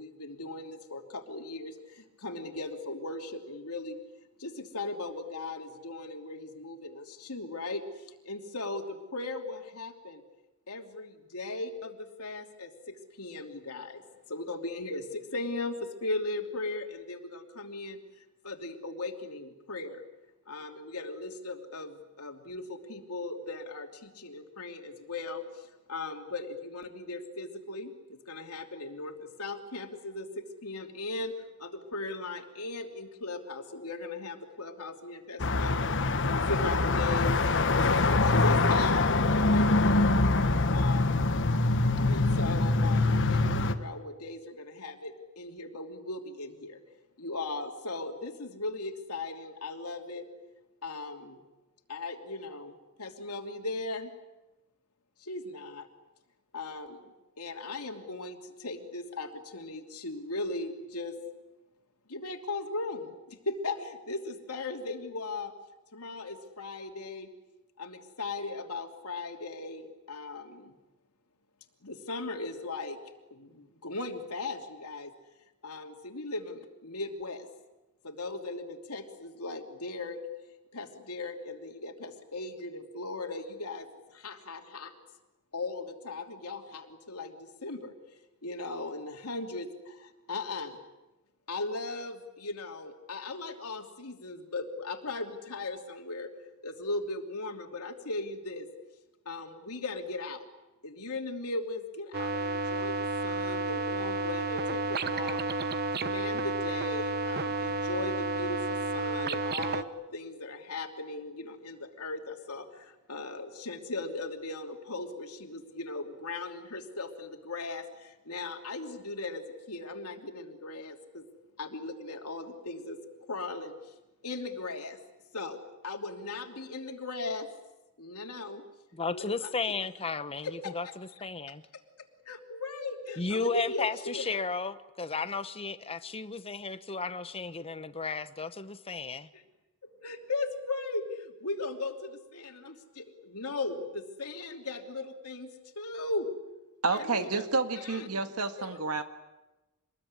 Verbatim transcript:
We've been doing this for a couple of years, coming together for worship, and really just excited about what God is doing and where he's moving us to, right? And so the prayer will happen every day of the fast at six p m, you guys. So we're going to be in here at six a m for spirit-led prayer, and then we're going to come in for the awakening prayer. Um, and we got a list of, of, of beautiful people that are teaching and praying as well. Um, but if you want to be there physically, it's going to happen in North and South campuses at six p m and on the prayer line and in Clubhouse. So we are going to have the Clubhouse. Me and Pastor figure out the day. And so uh, figure out what days we're going to have it in here, but we will be in here, you all. So this is really exciting. I love it. Um, I, you know, Pastor Melvin, you there? She's not. Um, and I am going to take this opportunity to really just get ready to close the room. This is Thursday, you all. Tomorrow is Friday. I'm excited about Friday. Um, the summer is like going fast, you guys. Um, see, we live in Midwest. For those that live in Texas, like Derek, Pastor Derek, and then you got Pastor Adrian in Florida. You guys, it's hot, hot, hot all the time. I think y'all hot until like December, you know, in the hundreds. Uh-uh. I love, you know, I, I like all seasons, but I'll probably retire somewhere that's a little bit warmer. But I tell you this, um, we got to get out. If you're in the Midwest, get out and enjoy the sun, the warm weather, take the walk, plan the day, um, enjoy the beautiful sun and all the things that are happening, you know, in the earth. I saw uh, Chantel the other day on a post where she was, you know, grounding herself in the grass. Now, I used to do that as a kid. I'm not getting in the grass because I be looking at all the things that's crawling in the grass. So I will not be in the grass. No, no. Go to the sand, Carmen. You can go to the sand. Right. You and Pastor Cheryl, because I know she she was in here too. I know she ain't getting in the grass. Go to the sand. That's right. We're going to go to the sand, and I'm still, no, the sand got little things too. Okay, just go get you yourself some gravel.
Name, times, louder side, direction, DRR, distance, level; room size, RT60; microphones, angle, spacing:
voice 1, 0.0-4.0 4.4-7.9 8.2-10.2 10.7-18.0 18.4-20.0 20.5-31.3 31.6-35.8 36.2-37.4 37.8-40.2 40.7-41.3 42.1-46.8 47.2-50.3 50.8-51.4 51.9-52.7 53.0-54.1 55.2-55.9 56.5-61.2 62.1-65.5 65.9-67.3 67.8-70.7 71.8-73.0 73.3-75.1 75.6-77.5 78.0-80.2 80.7-83.9 84.1-84.9 85.5-87.9 88.4-90.8 91.5-96.3 96.6-98.7 99.2-100.4 100.8-105.4 106.0-121.3 121.6-123.0 123.3-123.7 124.2-125.0 125.3-127.5 128.0-128.6 129.1-129.5 130.4-130.7 132.3-134.4 135.0-135.2 139.3-139.4 139.8-146.3 146.9-147.4 147.7-148.1 148.6-148.7, left 2 dB, 85° left, 4 dB, 3.0 m, -38 dB
sound 1, 35.4-43.7, left 2 dB, 55° left, 1.4 m, -24 dB
sound 2, 102.1-109.8, right 3 dB, 45° right, 1.0 m, -31 dB
voice 2, 128.9-130.5 130.7-131.6 133.2-139.3, left 4 dB, 25° left, 12 dB, 1.0 m, -34 dB
voice 3, 146.8-149.0, right 3 dB, 90° right, 8 dB, 2.0 m, -30 dB
26.5 x 21.0 x 9.8 m, 1.0 s
head